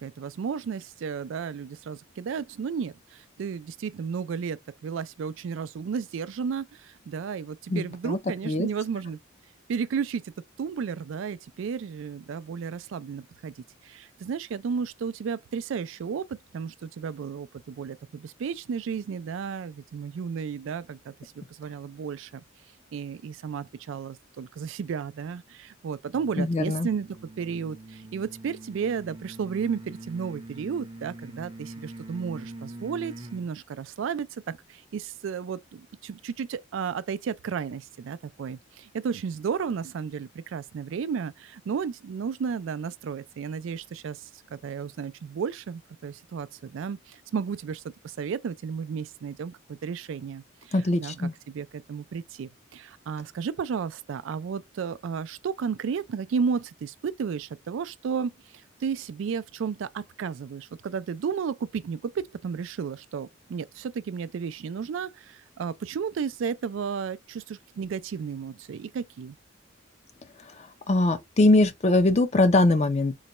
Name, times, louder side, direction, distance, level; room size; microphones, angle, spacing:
voice 1, 0.0-9.2 9.7-10.3 10.6-13.5 13.8-21.3 21.6-22.4 22.9-51.2 51.5-58.3 58.8-69.4, right 6 dB, 75° right, 0.3 m, -33 dB
voice 2, 7.7-8.2 8.4-8.7 26.4-26.9 50.7-51.3 70.9-73.1, left 2 dB, 35° left, 0.5 m, -22 dB
sound 1, 26.1-33.5, right 2 dB, 25° right, 0.6 m, -43 dB
3.9 x 2.2 x 2.9 m
head